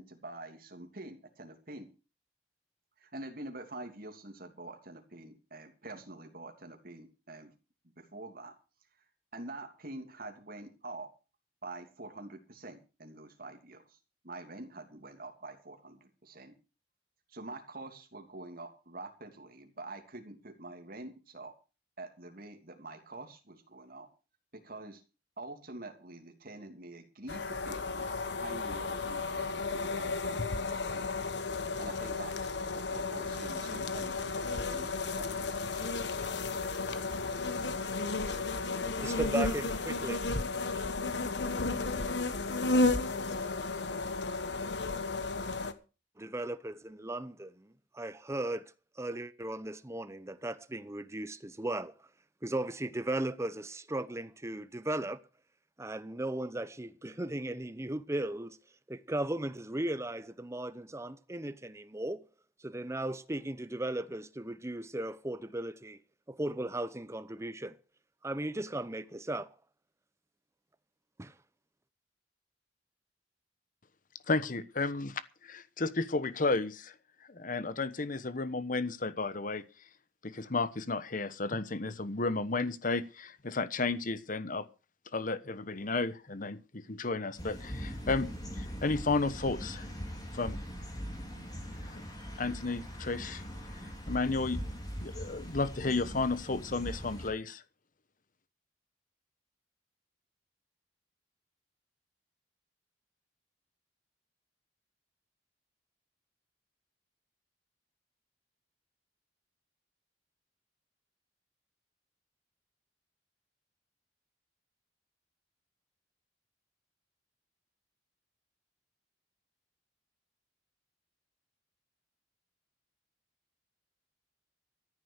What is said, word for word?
to buy some paint, a tin of paint. And it had been about five years since I'd bought a tin of paint, uh, personally bought a tin of paint um, before that. And that paint had went up by four hundred percent in those five years. My rent hadn't went up by four hundred percent. So my costs were going up rapidly, but I couldn't put my rents up at the rate that my cost was going up, because ultimately the tenant may agree to pay. Just come back in quickly. Developers in London, I heard earlier on this morning that that's being reduced as well, because obviously developers are struggling to develop and no one's actually building any new builds. The government has realized that the margins aren't in it anymore, so they're now speaking to developers to reduce their affordability, affordable housing contribution. I mean, you just can't make this up. Thank you. Um, just before we close, and I don't think there's a room on Wednesday, by the way, because Mark is not here, so I don't think there's a room on Wednesday. If that changes, then I'll, I'll let everybody know, and then you can join us. But um, any final thoughts from Anthony, Trish, Emmanuel? I'd love to hear your final thoughts on this one, please.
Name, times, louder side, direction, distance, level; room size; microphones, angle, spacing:
voice 1, 0.0-1.9 3.0-7.5 8.0-8.5 9.3-11.1 11.6-14.0 14.2-16.5 17.3-21.5 22.0-24.1 24.5-25.0 25.4-28.1 28.4-30.7 30.9-31.2 31.8-35.5, right 2 dB, 55° right, 3.0 m, -46 dB
sound 1, 27.3-45.7, left 3 dB, 70° left, 1.4 m, -33 dB
voice 2, 39.0-40.2 46.2-51.9 52.4-55.2 55.8-58.6 58.9-62.2 62.6-66.0 66.3-67.8 68.2-69.5 71.2-71.3, right 1 dB, 15° right, 0.8 m, -36 dB
voice 3, 74.3-76.9 77.3-79.6 80.2-84.6 85.1-88.3 88.6-89.9 90.3-90.6 91.8-92.0 92.4-93.4 93.8-94.6 95.0-97.6, left 3 dB, 50° left, 1.1 m, -33 dB
sound 2, 87.4-97.3, equal, 20° left, 5.1 m, -41 dB
14.0 x 10.5 x 6.5 m
head